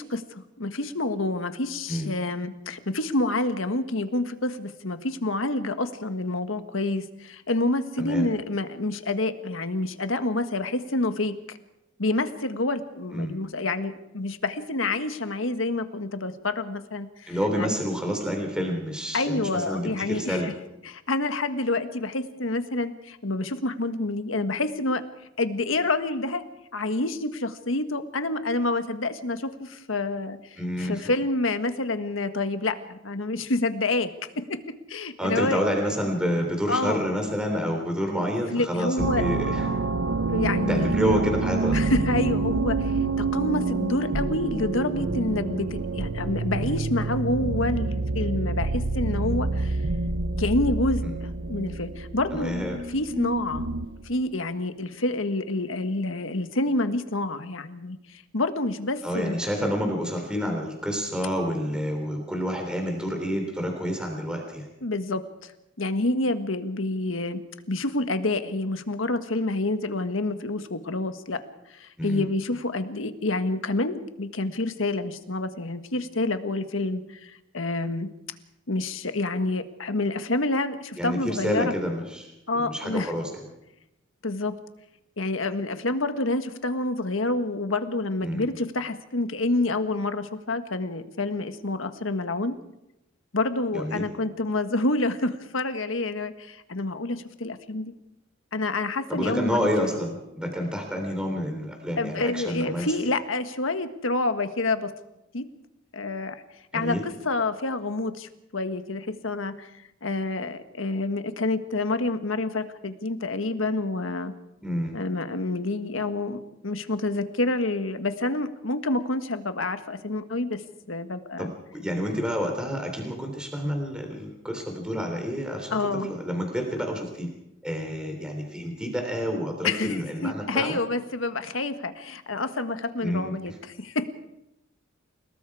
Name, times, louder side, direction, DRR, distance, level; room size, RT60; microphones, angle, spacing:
voice 1, 0.0-11.6 12.0-17.7 19.1-20.5 20.8-25.0 25.4-26.4 26.7-30.4 30.8-34.1 34.3-34.6 34.9-35.6 36.7-37.1 38.5-39.2 40.3-41.2 41.7-49.8 50.4-52.5 52.9-53.7 54.0-59.7 64.8-65.5 65.8-67.4 67.7-71.4 71.7-78.1 78.7-81.7 82.5-83.1 84.2-84.6 85.2-92.6 93.3-97.9 98.5-99.7 102.0-104.9 105.3-105.4 105.9-106.4 106.7-109.7 110.0-114.3 114.9-120.6 120.9-121.5 125.7-126.1 129.6-133.5 133.8-134.1, left 2 dB, 85° left, 9 dB, 1.5 m, -28 dB
voice 2, 8.0-8.3 13.1-13.3 17.3-20.5 30.6-31.0 35.2-39.7 40.7-41.8 51.0-51.2 52.3-52.8 59.0-64.7 72.0-72.3 81.0-83.5 88.2-88.5 93.7-94.1 99.1-102.9 106.7-107.0 114.6-115.0 121.4-125.8 126.1-127.3 127.6-130.8 133.0-133.5, equal, 5° right, 2 dB, 3.4 m, -29 dB
sound 1, 39.0-54.0, right 3 dB, 80° right, 1.0 m, -27 dB
29.0 x 19.0 x 4.8 m, 0.89 s
head